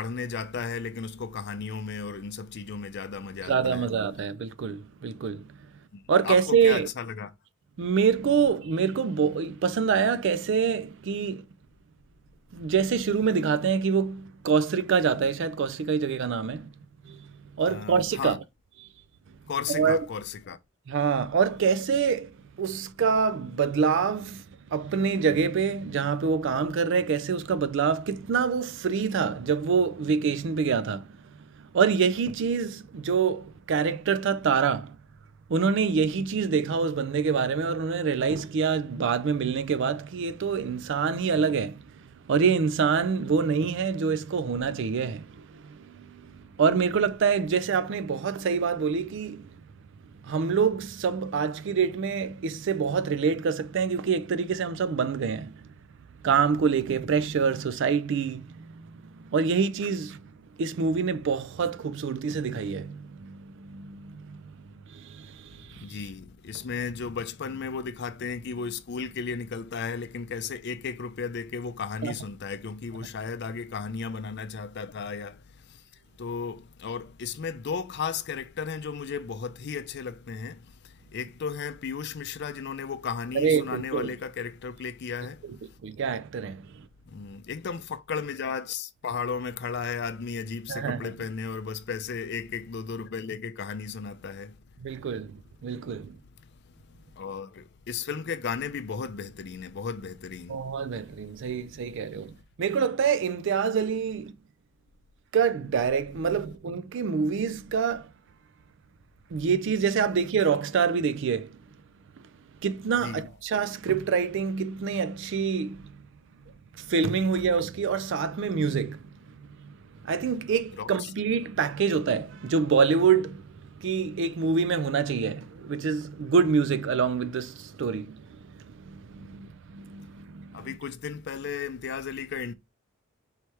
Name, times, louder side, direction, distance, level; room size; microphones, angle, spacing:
voice 1, 0.0-3.9 5.9-7.3 17.6-18.4 19.5-20.6 65.5-75.8 76.2-85.8 87.0-94.6 95.7-95.9 96.2-96.8 97.1-100.7 101.2-101.9 102.2-102.3 113.0-113.3 120.8-121.1 129.2-129.5 130.5-132.5, left 5 dB, 55° left, 0.4 m, -35 dB
voice 2, 3.5-5.5 6.1-6.9 7.8-11.4 12.5-16.7 17.1-17.2 17.6-18.4 19.7-20.0 20.9-22.3 22.6-24.4 24.7-31.1 31.7-35.0 35.5-41.8 42.3-49.5 50.2-55.5 56.2-60.3 60.6-64.4 64.9-65.9 72.0-72.1 83.3-84.1 85.8-86.7 90.7-91.0 94.8-96.1 100.5-104.3 105.3-108.1 109.3-111.6 112.6-115.9 116.8-119.1 119.6-119.7 120.0-123.4 123.8-130.7, right 6 dB, 60° right, 0.4 m, -26 dB
3.2 x 3.0 x 4.5 m
head